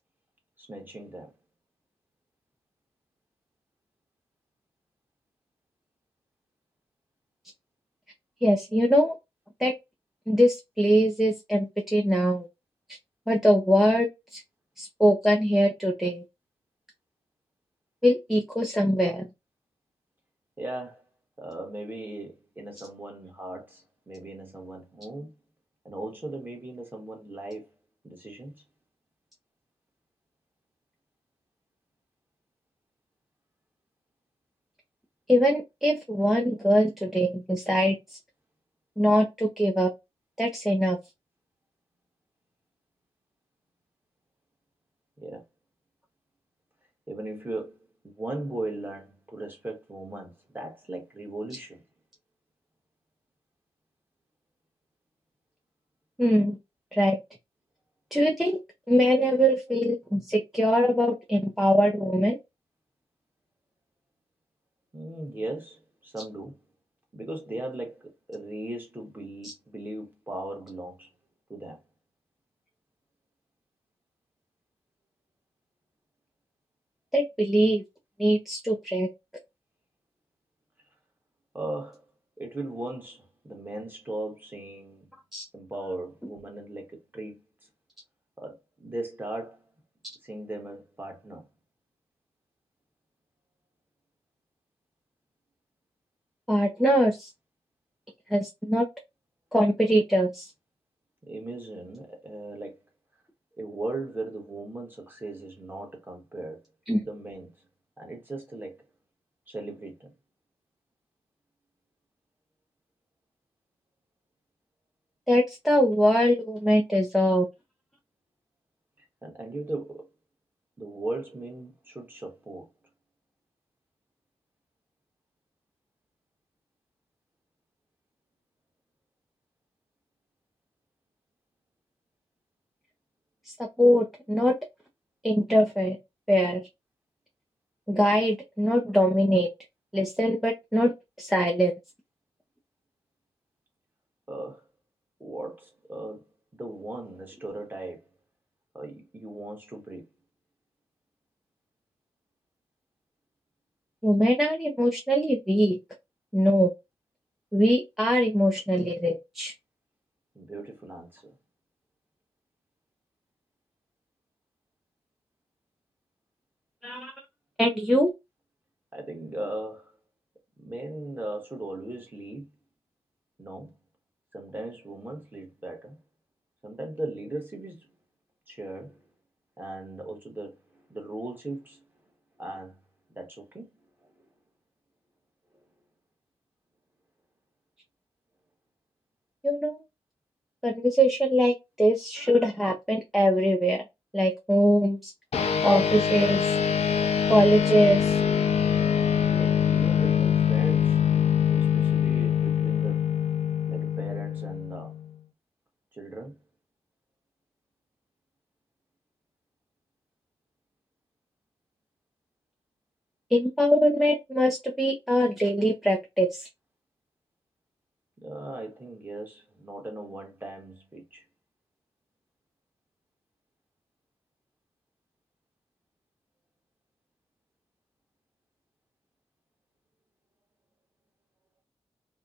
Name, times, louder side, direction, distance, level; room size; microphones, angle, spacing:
voice 1, 0.6-1.3 20.6-21.0 21.4-25.3 25.8-27.7 28.0-28.5 36.6-36.7 45.2-45.4 47.1-47.8 48.0-51.8 59.2-59.3 64.9-66.6 67.1-71.1 71.5-71.8 81.5-82.0 82.4-85.1 85.5-87.4 88.4-89.6 90.2-91.5 101.3-102.8 103.6-106.6 106.9-107.5 108.0-108.8 109.5-110.1 119.2-120.1 120.8-122.7 144.3-144.6 145.2-148.0 148.7-150.1 160.3-161.4 168.9-169.9 170.6-172.5 173.4-173.7 174.3-176.0 176.6-177.9 178.5-179.0 179.6-181.8 182.4-182.8 183.1-183.7 194.9-195.0 199.2-201.0 201.5-203.0 203.7-204.9 205.9-206.3 218.2-221.2, right 2 dB, 20° right, 1.0 m, -38 dB
voice 2, 8.4-9.1 9.6-9.7 10.3-12.5 13.3-14.4 14.8-16.2 18.0-19.3 35.3-37.9 39.0-39.9 40.4-41.0 56.2-56.6 56.9-57.2 58.1-58.6 58.9-62.4 69.4-69.5 77.1-77.8 78.2-79.1 85.3-85.4 96.5-97.3 98.3-98.9 99.5-100.5 106.9-107.0 115.3-117.5 133.8-134.5 135.2-136.0 136.3-136.6 137.9-139.5 139.9-140.9 141.2-141.7 154.0-155.8 156.3-156.7 157.5-159.5 166.8-167.1 167.6-168.1 189.4-189.8 190.6-193.8 194.1-195.1 195.6-196.5 197.3-198.2 213.3-216.5, equal, ahead, 0.4 m, -22 dB
sound 1, 195.3-205.1, left 8 dB, 85° left, 0.5 m, -24 dB
2.8 x 2.1 x 2.4 m
wide cardioid pair, 125°, 11 cm